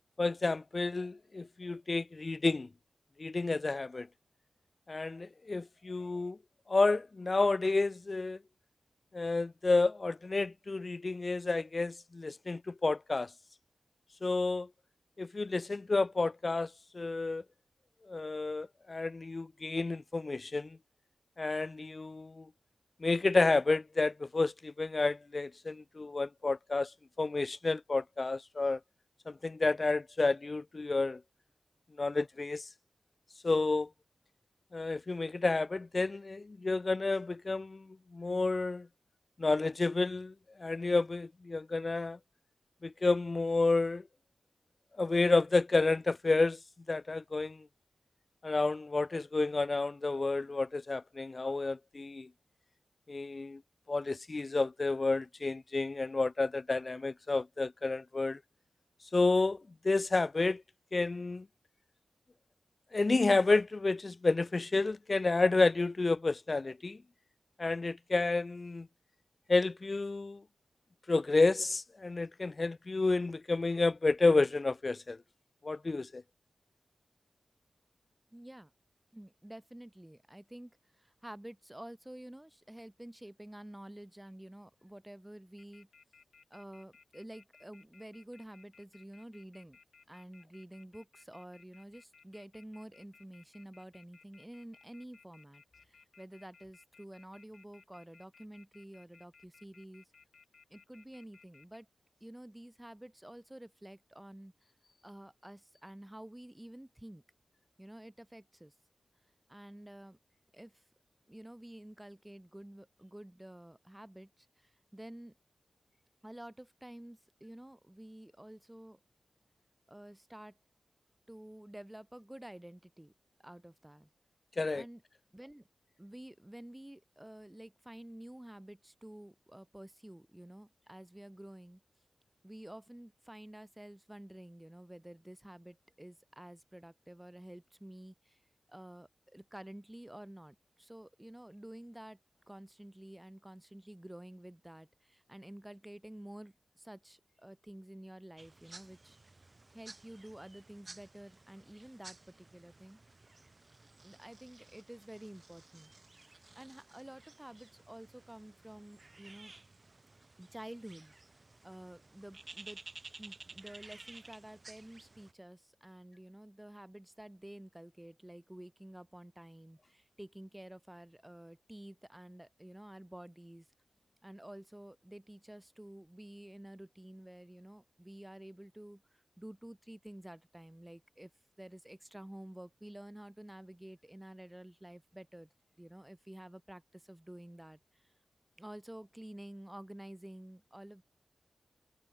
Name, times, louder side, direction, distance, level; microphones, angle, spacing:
voice 1, 0.2-2.7 3.2-4.1 4.9-6.4 6.7-8.4 9.1-13.3 14.2-14.7 15.2-16.7 16.9-17.4 18.1-20.8 21.4-22.4 23.0-26.9 27.2-28.8 29.3-31.2 32.0-32.6 33.4-33.9 34.7-37.8 38.1-38.9 39.4-40.3 40.6-42.2 42.8-44.0 45.0-46.6 46.9-47.6 48.4-52.3 53.1-53.6 53.9-58.4 59.1-59.6 59.8-60.6 60.9-61.4 62.9-67.0 67.6-68.9 69.5-70.4 71.1-75.2 75.6-76.2 124.6-124.8, left 3 dB, 35° left, 0.3 m, -30 dB
voice 2, 78.3-78.7 79.1-85.9 86.5-89.8 90.1-100.1 100.7-101.9 102.2-104.5 105.0-107.2 107.8-108.7 109.5-110.2 110.5-110.8 111.3-115.3 116.2-119.0 119.9-120.6 121.3-123.1 123.4-124.1 124.7-125.0 125.3-125.7 126.0-131.8 132.4-138.4 138.7-142.2 142.5-149.2 149.7-153.0 154.0-155.9 156.2-159.5 160.4-161.1 161.6-162.8 163.2-173.7 174.2-181.3 181.6-185.5 185.8-188.1 188.6-191.0, right 1 dB, 10° right, 3.4 m, -50 dB
sound 1, 85.6-101.8, left 5 dB, 85° left, 4.2 m, -61 dB
sound 2, 148.4-165.3, right 3 dB, 35° right, 4.1 m, -55 dB
wide cardioid pair, 125°, 0 cm